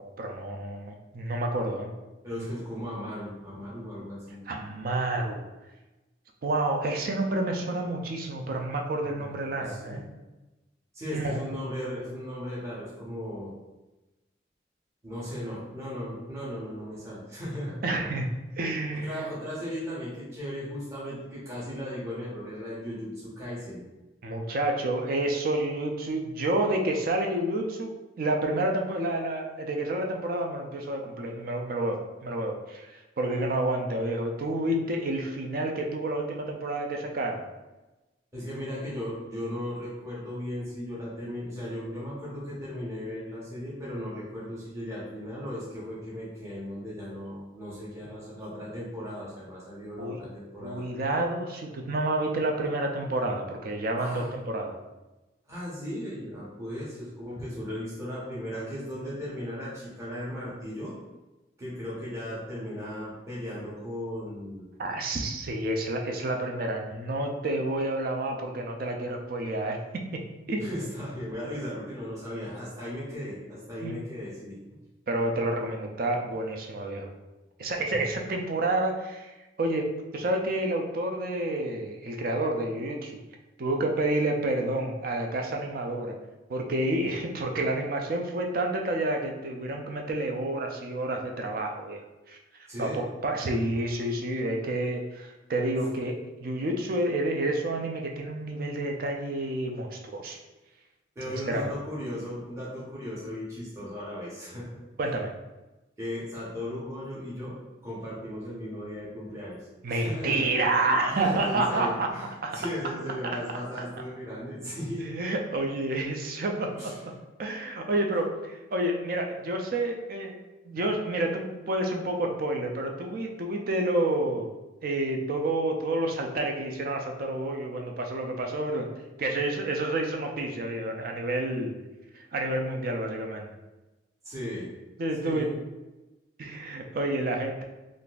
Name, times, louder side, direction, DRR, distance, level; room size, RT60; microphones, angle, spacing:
voice 1, 0.0-1.9 4.5-5.4 6.4-10.0 11.1-11.4 17.8-18.3 18.6-19.3 24.2-37.4 50.0-50.2 50.6-54.8 64.8-70.2 70.5-70.7 73.8-74.0 75.1-77.1 77.6-83.1 83.6-86.2 86.5-92.4 92.8-100.4 101.3-101.7 105.0-105.3 109.8-112.1 112.4-112.6 113.3-113.4 115.0-116.9 117.4-120.4 120.6-124.5 124.8-128.9 129.2-131.7 132.3-133.5 135.0-135.5 136.4-137.6, right 1 dB, 55° right, 2 dB, 0.4 m, -29 dB
voice 2, 2.2-4.4 9.0-10.1 10.9-13.5 15.0-17.9 19.0-23.8 38.3-50.9 54.0-54.3 55.5-61.0 61.6-64.7 70.6-74.6 77.9-78.0 92.7-93.0 101.1-104.8 106.0-107.6 107.8-109.6 109.9-110.7 111.1-115.1 116.7-117.0 134.2-134.7 135.2-135.5, equal, 15° right, -8 dB, 0.9 m, -36 dB
3.7 x 2.5 x 2.4 m, 1.1 s
head